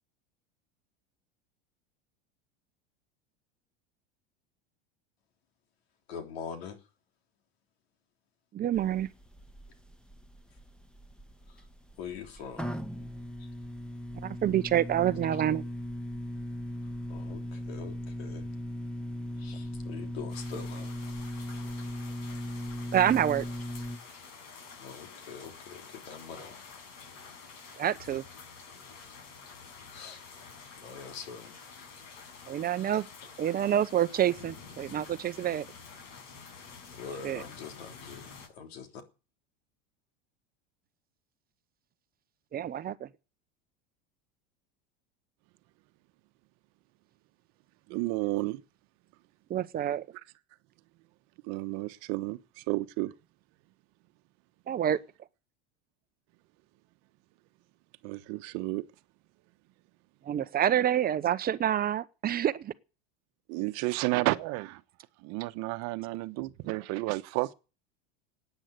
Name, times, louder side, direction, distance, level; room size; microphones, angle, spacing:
voice 1, 6.1-6.9 11.5-11.6 12.0-12.8 13.4-13.5 15.3-15.4 17.1-18.5 19.4-21.1 24.8-26.6 29.9-30.2 30.8-31.7 32.7-33.1 36.9-38.9, left 6 dB, 85° left, 3.5 m, -44 dB
voice 2, 8.5-9.1 14.2-15.6 22.9-23.4 27.8-28.2 32.5-33.0 33.4-35.7 37.2-37.4 42.5-43.1 49.5-50.1 54.7-55.0 60.2-62.7, right 10 dB, 30° right, 0.8 m, -27 dB
sound 1, 8.7-24.0, left 1 dB, 5° left, 1.4 m, -38 dB
sound 2, 20.3-38.5, left 5 dB, 60° left, 6.3 m, -49 dB
voice 3, 47.9-48.6 51.4-53.1 58.0-58.8 63.5-64.8 65.2-67.5, right 20 dB, 60° right, 1.1 m, -31 dB
16.0 x 9.3 x 9.2 m
supercardioid pair, 120°, 30 cm